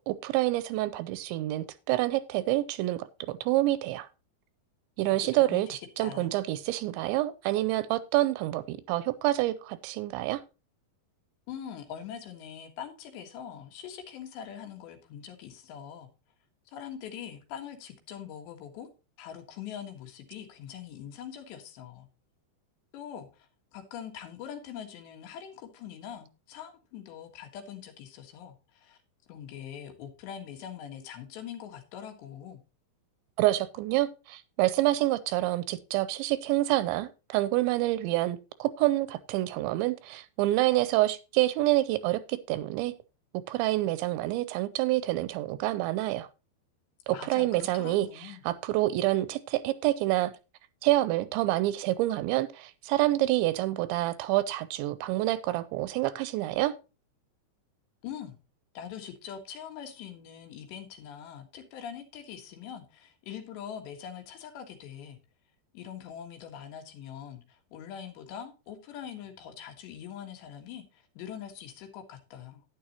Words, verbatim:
오프라인에서만 받을 수 있는 특별한 혜택을 주는 것도 도움이 돼요. 이런 시도를 직접 본 그렇겠다. 적이 있으신가요? 아니면 어떤 방법이 더 효과적일 것 같으신가요? 음, 얼마 전에 빵집에서 시식 행사를 하는 걸 본 적이 있어. 사람들이 빵을 직접 먹어보고 바로 구매하는 모습이 굉장히 인상적이었어. 또 가끔 단골한테만 주는 할인 쿠폰이나 사은품도 받아본 적이 있어서 그런 게 오프라인 매장만의 장점인 것 같더라고. 그러셨군요. 말씀하신 것처럼 직접 시식 행사나 단골만을 위한 쿠폰 같은 경험은 온라인에서 쉽게 흉내내기 어렵기 때문에 오프라인 매장만의 장점이 되는 경우가 많아요. 맞아, 오프라인 매장이 그렇더라고. 앞으로 이런 채택- 혜택이나 체험을 더 많이 제공하면 사람들이 예전보다 더 자주 방문할 거라고 생각하시나요? 응, 나도 직접 체험할 수 있는 이벤트나 특별한 혜택이 있으면 일부러 매장을 찾아가게 돼. 이런 경험이 더 많아지면 온라인보다 오프라인을 더 자주 이용하는 사람이 늘어날 수 있을 것 같아요.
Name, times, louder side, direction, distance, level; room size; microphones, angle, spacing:
voice 1, 0.1-4.1 5.0-10.4 33.4-42.9 43.5-46.3 47.1-48.1 48.5-50.3 50.8-56.7, right 16 dB, 80° right, 2.8 m, -27 dB
voice 2, 5.1-5.8 6.0-6.4 11.5-16.1 16.7-18.9 19.2-22.1 22.9-29.0 29.3-32.6 47.1-48.4 58.0-58.4 58.8-65.2 65.7-72.6, left 9 dB, 70° left, 3.6 m, -43 dB
11.0 x 10.0 x 2.9 m
omnidirectional pair, 5.4 m